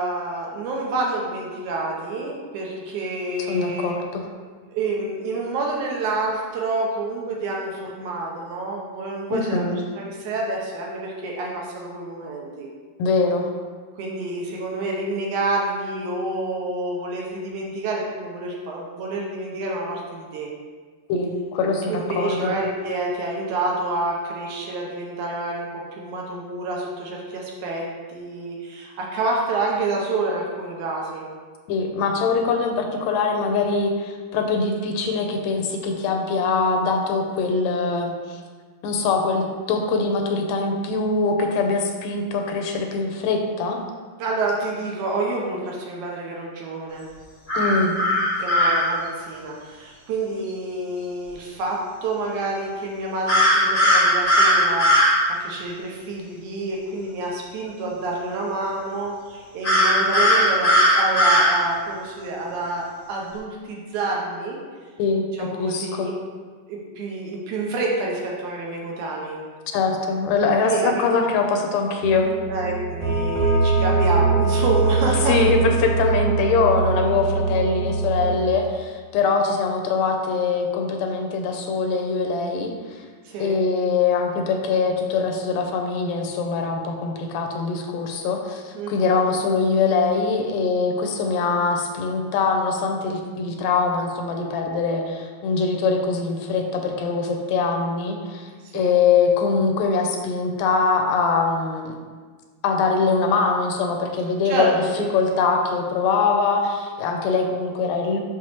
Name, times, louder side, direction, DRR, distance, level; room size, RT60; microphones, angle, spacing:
voice 1, 0.0-3.9 4.7-9.6 10.0-12.7 13.9-20.5 21.9-31.3 44.2-47.1 48.4-64.6 65.4-66.1 66.7-69.4 70.6-71.0 72.5-75.4 83.3-83.6 88.8-89.2 98.6-98.9 104.4-104.7 105.0-105.1, right 2 dB, 75° right, -2 dB, 2.0 m, -28 dB
voice 2, 3.5-4.3 9.3-9.8 13.0-13.5 21.1-22.5 31.7-38.4 38.8-43.8 47.5-48.0 65.0-66.1 69.7-72.3 75.3-83.0 83.4-101.9 102.6-104.8 105.1-108.2, left 4 dB, 80° left, 3 dB, 2.2 m, -23 dB
sound 1, 47.5-48.9 53.3-55.2 59.6-61.5, equal, 50° left, 0.8 m, -17 dB
sound 2, 72.0-78.3, right 4 dB, 45° right, 2.3 m, -22 dB
6.2 x 6.1 x 2.9 m, 1.5 s
omnidirectional pair, 3.8 m